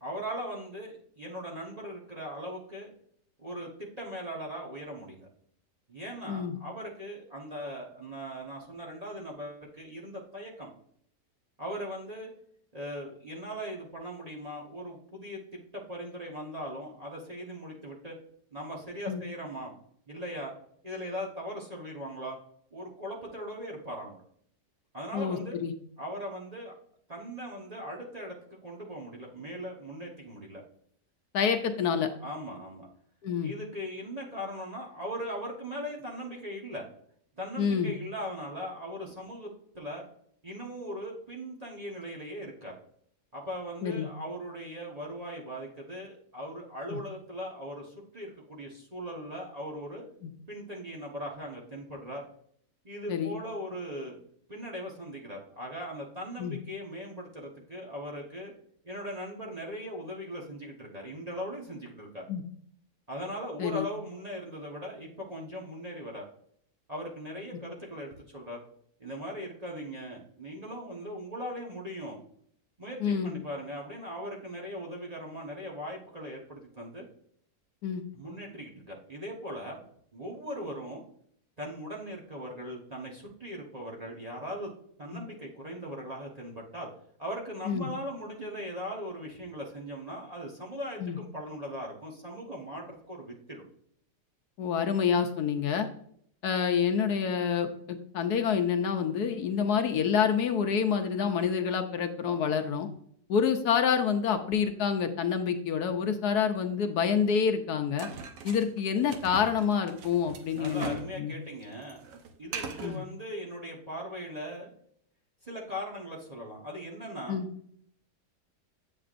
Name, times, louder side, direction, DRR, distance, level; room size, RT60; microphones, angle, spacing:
voice 1, 0.0-2.9 3.4-5.3 5.9-10.7 11.6-12.3 12.7-18.1 18.5-19.7 20.1-20.5 20.8-22.4 22.7-24.2 24.9-25.6 26.0-26.7 27.1-28.4 28.6-30.6 32.2-32.9 33.4-36.9 37.3-40.0 40.4-42.7 43.3-50.1 50.5-52.3 52.8-54.2 54.5-58.5 58.8-62.2 63.1-66.2 66.9-68.6 69.0-72.2 72.8-77.0 78.1-79.8 80.1-81.0 81.6-84.7 85.0-86.9 87.2-93.6 110.5-112.0 112.4-114.7 115.4-117.4, equal, 25° right, -3 dB, 1.1 m, -39 dB
voice 2, 25.1-25.7 31.3-32.1 33.2-33.5 37.6-37.9 43.8-44.1 46.9-47.0 50.2-50.3 53.1-53.3 56.4-56.6 62.3-62.4 63.6-63.9 73.0-73.3 77.8-78.0 85.1-85.2 87.6-87.9 91.0-91.2 94.6-95.9 96.4-102.9 103.3-108.1 108.4-111.3 112.8-113.0 117.3-117.5, left 7 dB, 70° left, 6 dB, 1.2 m, -28 dB
sound 1, 108.0-111.1 111.4-113.0, right 5 dB, 90° right, 1.5 m, -41 dB
8.0 x 7.7 x 2.5 m, 0.65 s
omnidirectional pair, 1.8 m